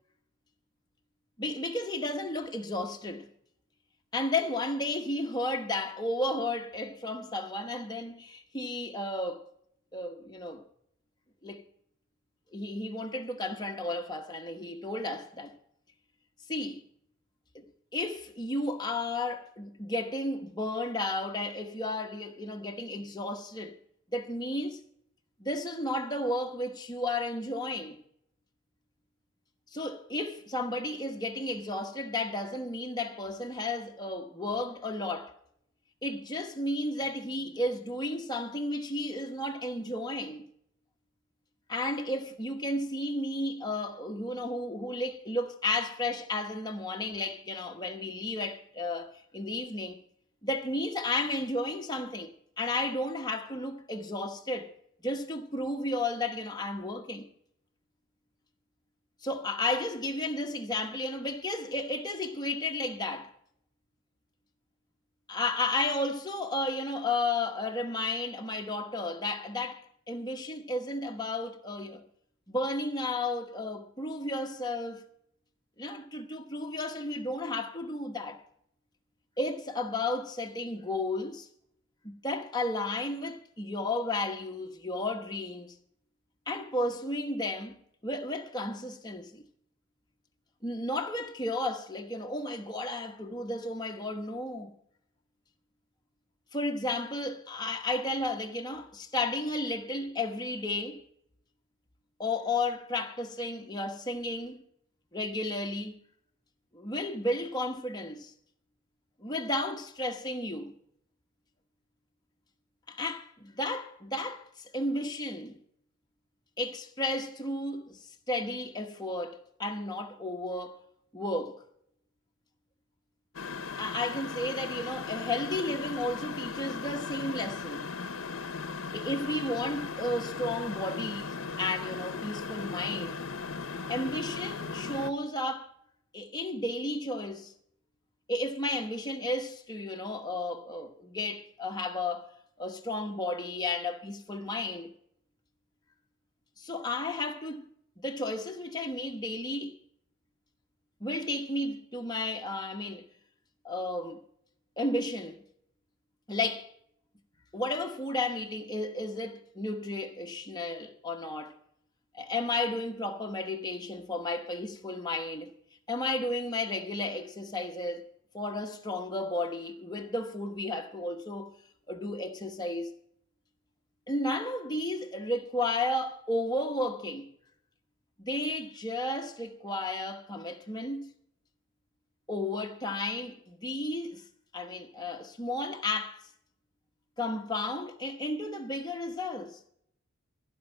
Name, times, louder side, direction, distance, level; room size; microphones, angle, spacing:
voice 1, 1.4-3.3 4.1-9.5 9.9-10.6 11.4-11.6 12.5-15.6 16.5-16.8 17.5-17.6 17.9-23.7 24.1-24.8 25.4-28.0 29.7-35.3 36.0-40.4 41.7-50.0 50.4-54.7 55.0-57.3 59.2-63.3 65.3-72.0 72.5-75.0 75.8-78.4 79.4-81.5 82.0-85.7 86.5-87.8 88.0-89.4 90.6-94.8 96.5-101.0 102.2-104.6 105.1-106.0 106.7-108.3 109.2-110.7 112.9-115.6 116.6-120.8 121.1-121.6 123.8-127.9 128.9-133.2 133.9-135.7 136.1-137.5 138.3-142.3 142.6-144.9 146.6-147.7 148.0-149.8 151.0-153.0 153.6-154.2 154.8-155.4 156.3-156.7 157.5-161.5 162.1-165.5 165.9-168.0 168.3-171.5 171.9-172.9 174.1-177.3 178.3-181.1 182.3-184.2 184.5-186.2 187.2-189.6, left 2 dB, 20° left, 1.1 m, -33 dB
sound 1, 123.3-135.1, left 5 dB, 75° left, 0.8 m, -37 dB
15.5 x 5.4 x 9.1 m
head